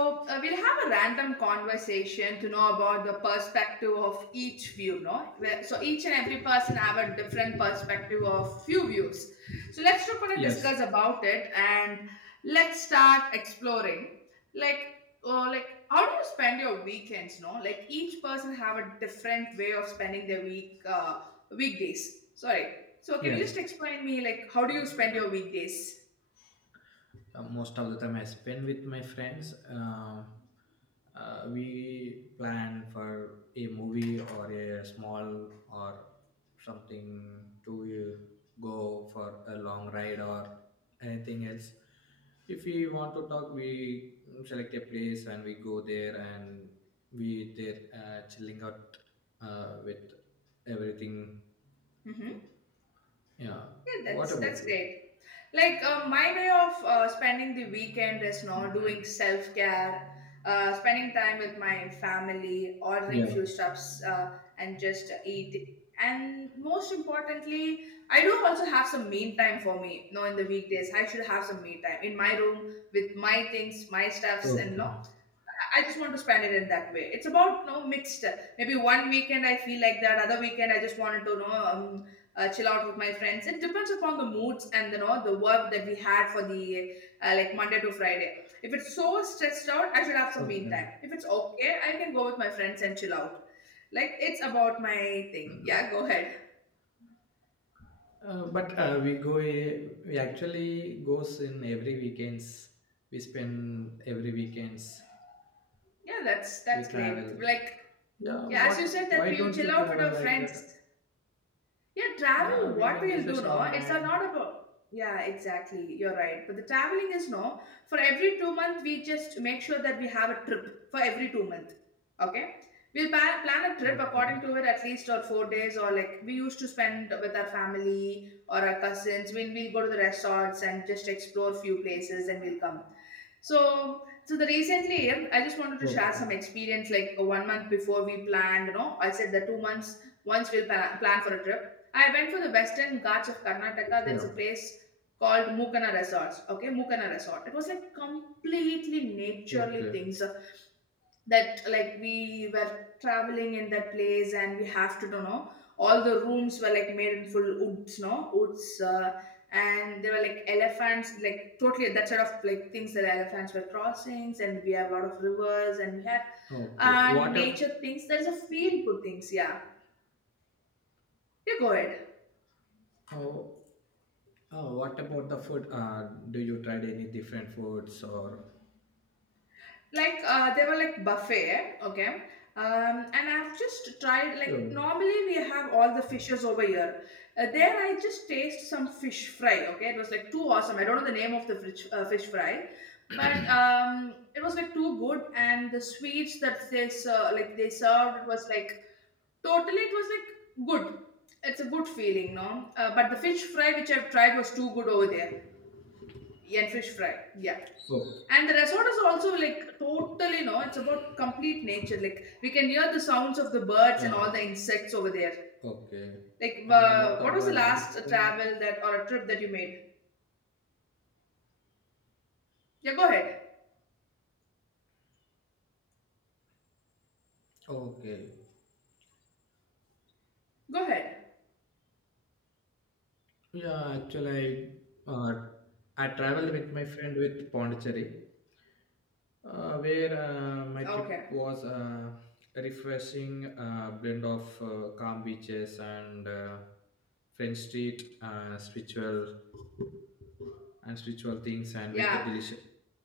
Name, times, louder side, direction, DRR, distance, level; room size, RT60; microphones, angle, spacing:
voice 1, 0.0-14.1 14.5-14.9 15.2-22.1 22.4-22.7 23.0-23.5 23.8-25.9 52.0-52.4 53.9-54.9 55.3-60.1 60.4-65.4 65.9-72.6 72.9-74.9 75.5-82.0 82.3-86.9 87.2-88.3 88.6-93.3 93.9-96.4 106.0-107.8 108.5-110.5 112.0-114.5 114.9-121.6 122.2-122.5 122.9-128.2 128.5-141.6 141.9-144.7 145.2-150.5 151.3-155.5 155.8-166.3 166.8-169.6 171.5-172.0 173.1-173.2 179.6-198.7 199.4-200.3 200.6-200.9 201.4-205.3 206.4-207.6 208.3-212.1 212.4-215.4 216.4-219.8 222.8-223.4 230.7-231.2 240.8-241.2 251.9-252.3, left 3 dB, 55° left, -1 dB, 2.7 m, -29 dB
voice 2, 6.7-9.1 9.5-9.7 10.4-10.7 17.6-17.8 23.2-23.5 25.0-25.1 27.3-30.3 31.1-36.0 36.6-38.2 38.6-40.5 41.0-41.7 42.5-46.7 47.1-48.7 49.4-50.0 50.7-51.3 53.4-54.7 57.8-59.0 60.0-60.5 61.7-62.1 63.1-63.4 63.7-64.3 64.8-64.9 65.3-65.7 74.4-75.0 90.4-90.8 95.5-95.7 98.0-102.7 103.1-105.0 106.7-107.5 108.2-110.6 112.4-114.1 123.8-124.4 134.9-135.0 135.8-136.2 143.8-144.3 149.5-150.0 166.5-167.6 173.1-173.6 174.5-178.5 184.5-184.7 191.9-192.2 193.1-193.5 198.1-198.2 202.3-202.4 205.3-205.4 205.6-206.4 207.8-208.2 210.0-210.1 210.6-211.1 211.7-211.9 214.0-214.5 215.6-216.2 216.7-218.3 227.7-228.4 233.5-234.8 235.1-235.4 236.0-238.2 239.4-242.2 242.5-246.6 247.4-249.9 250.2-252.5, left 2 dB, 70° left, 0 dB, 2.9 m, -36 dB
26.5 x 12.0 x 4.1 m, 0.71 s
head